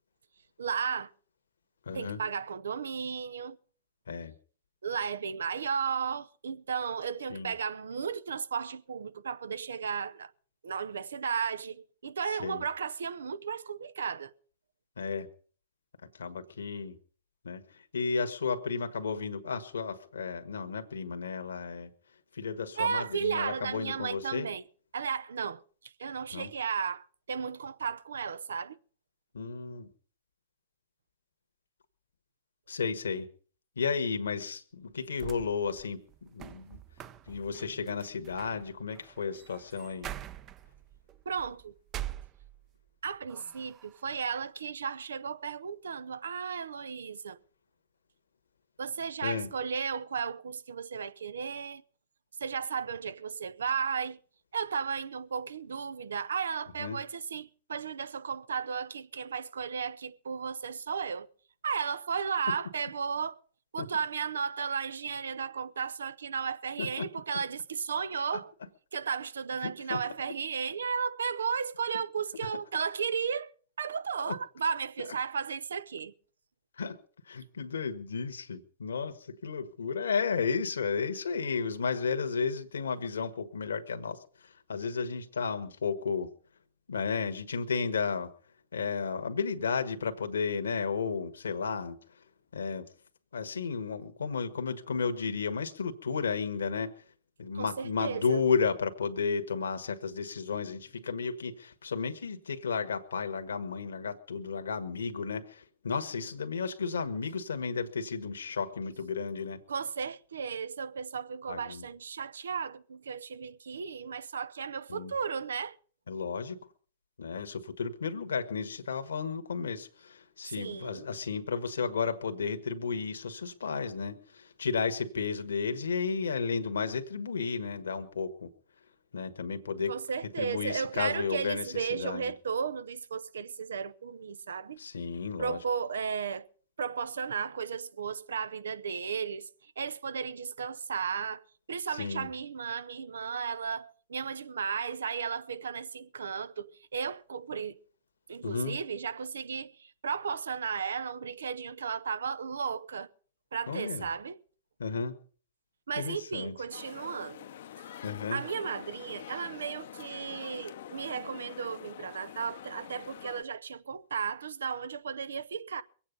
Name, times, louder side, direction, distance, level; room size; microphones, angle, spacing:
voice 1, 0.6-1.1 1.9-3.6 4.8-10.3 10.6-14.3 22.8-24.6 24.9-28.8 41.3-41.7 43.0-47.4 48.8-51.8 52.4-54.2 54.5-61.3 61.6-63.4 63.7-68.5 68.9-73.5 73.8-76.1 97.5-98.4 109.7-115.8 120.6-121.1 129.9-134.8 135.4-136.5 136.8-139.5 139.8-141.4 141.7-147.8 148.3-153.1 153.5-154.4 155.9-157.4 158.3-165.8, right 6 dB, 85° right, 0.7 m, -34 dB
voice 2, 1.9-2.2 4.1-4.3 7.3-7.5 12.4-12.6 15.0-15.3 16.2-17.0 17.4-21.9 22.3-24.5 26.3-26.5 29.3-29.9 32.7-33.3 33.8-36.8 37.3-40.1 49.2-49.5 56.8-57.0 63.8-63.9 66.8-67.1 69.6-70.0 74.3-74.4 76.8-77.0 77.3-86.3 86.9-88.3 88.7-92.0 92.5-92.9 93.3-96.9 97.4-109.6 111.5-111.8 114.9-115.1 116.1-116.6 117.2-128.5 129.1-129.9 130.4-132.3 134.8-135.6 141.9-142.3 148.4-148.8 153.7-154.1 154.8-155.2 155.9-156.5 158.0-158.4, left 5 dB, 90° left, 1.5 m, -33 dB
sound 1, 34.9-42.9 43.3-44.1, right 12 dB, 30° right, 0.6 m, -45 dB
sound 2, 156.7-163.4, left 10 dB, 70° left, 0.7 m, -46 dB
23.0 x 8.8 x 5.4 m
hypercardioid pair, 120°, 0 cm